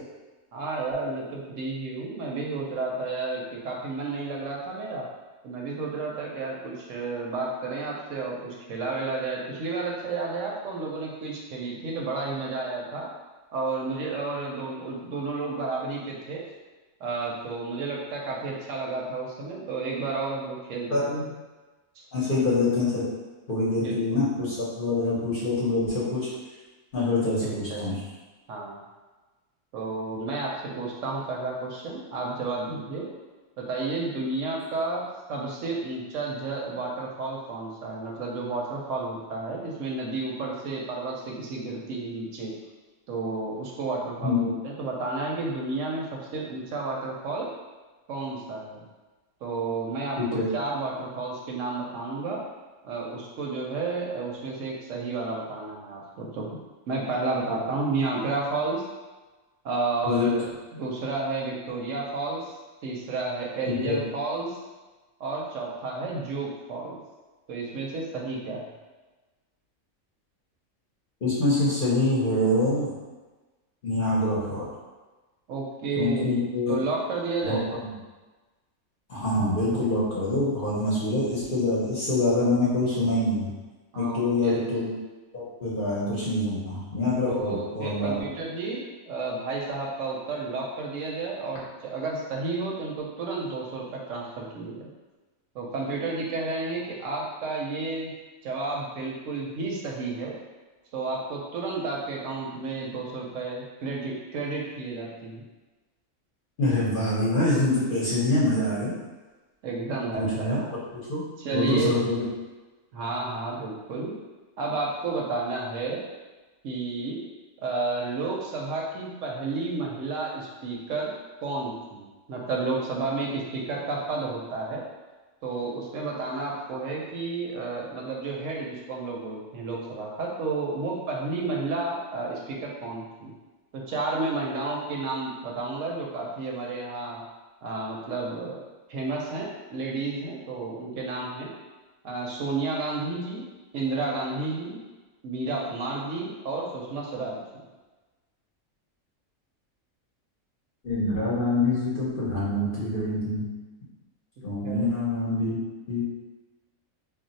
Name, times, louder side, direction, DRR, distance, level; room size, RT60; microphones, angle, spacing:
voice 1, 0.5-5.0 5.4-13.1 13.5-16.5 17.0-21.1 22.0-22.1 23.8-24.2 27.4-27.8 28.5-28.8 29.7-33.1 33.6-42.5 43.1-47.5 48.1-48.8 49.4-52.4 52.8-56.5 56.9-58.8 59.6-60.4 60.7-62.5 62.8-64.6 65.2-67.0 67.5-68.6 75.5-76.4 76.7-77.7 83.9-84.7 87.3-94.9 95.5-98.1 98.4-100.4 100.9-105.4 109.6-110.6 111.4-111.9 112.9-114.1 114.6-116.0 116.6-117.2 117.6-124.8 125.4-133.3 133.7-137.2 137.6-138.6 138.9-141.5 142.0-143.4 143.7-144.8 145.2-147.6 154.6-154.9, right 3 dB, 75° right, -2 dB, 0.9 m, -31 dB
voice 2, 20.9-21.2 22.1-23.0 23.5-26.3 26.9-28.0 44.2-44.4 50.2-50.5 57.5-57.6 60.1-60.3 63.7-64.0 71.2-72.9 73.8-74.7 76.0-76.7 77.4-77.9 79.1-83.5 83.9-84.9 85.3-88.2 106.6-108.9 110.1-110.6 111.1-111.2 111.5-112.2 150.8-153.4 154.4-156.0, left 2 dB, 50° left, -7 dB, 0.8 m, -25 dB
2.5 x 2.0 x 3.9 m, 1.2 s
omnidirectional pair, 1.4 m